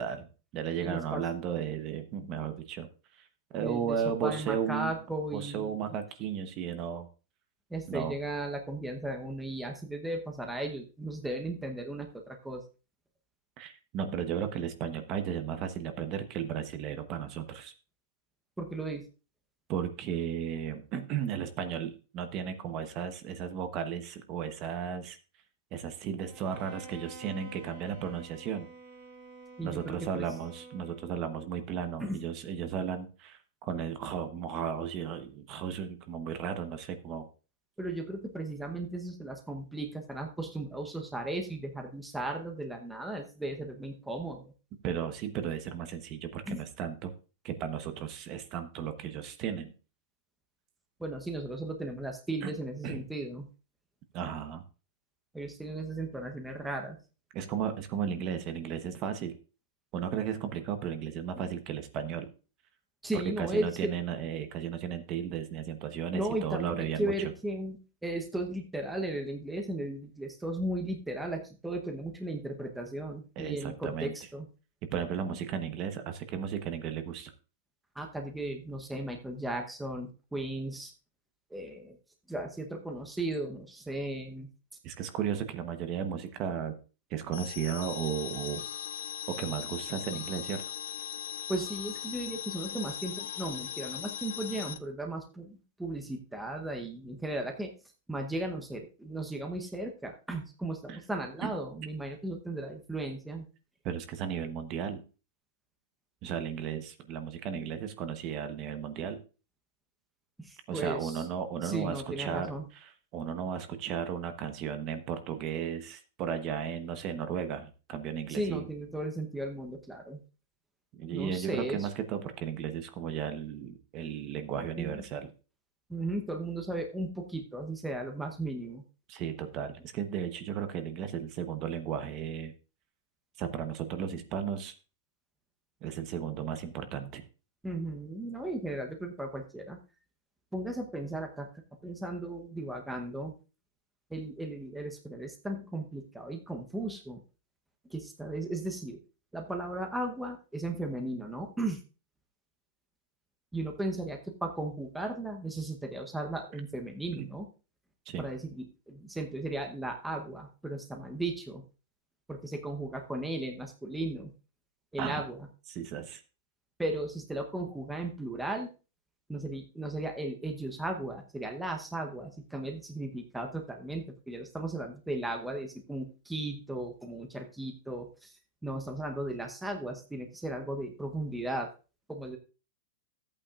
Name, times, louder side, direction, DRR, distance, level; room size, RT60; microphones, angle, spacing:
voice 1, 0.0-2.9 3.1-3.3 3.5-4.9 5.3-7.1 7.9-8.2 13.6-17.7 19.7-25.2 25.7-28.7 29.6-37.3 44.8-47.1 47.4-49.7 52.4-52.5 52.8-53.0 54.1-54.6 57.3-59.4 59.9-62.3 63.1-67.3 73.4-74.1 74.8-77.3 84.8-86.8 87.1-88.6 89.3-90.7 100.9-101.0 101.4-101.5 103.8-105.0 106.2-109.2 110.7-118.6 120.9-125.3 129.1-132.5 133.4-134.7 135.8-137.2 157.1-157.3 158.1-158.2 165.0-165.2 165.7-166.2, right 8 dB, 30° right, 8 dB, 0.9 m, -35 dB
voice 2, 0.8-1.2 3.6-4.0 4.2-5.9 7.7-12.6 18.6-19.1 29.6-30.3 32.0-32.2 37.8-44.5 46.5-46.6 51.0-53.5 55.3-57.0 63.0-63.9 66.1-74.5 77.9-80.9 81.5-82.0 82.3-84.5 91.5-97.7 98.1-103.4 110.4-111.3 111.6-112.6 118.3-120.2 121.1-121.9 124.8-125.0 125.9-128.8 137.6-139.8 140.5-141.5 141.8-143.3 144.1-147.2 147.9-149.0 149.3-151.8 153.5-157.5 158.2-161.6 162.3-164.3 164.9-165.4 166.8-168.7 169.3-178.4 178.6-181.7 182.1-182.4, right 1 dB, 5° right, 3 dB, 0.9 m, -36 dB
Bowed string instrument, 26.2-31.3, right 3 dB, 50° right, 2.2 m, -49 dB
sound 1, 87.3-94.8, left 10 dB, 85° left, 0.5 m, -39 dB
13.5 x 8.7 x 2.4 m, 0.33 s
supercardioid pair, 165°, 0 cm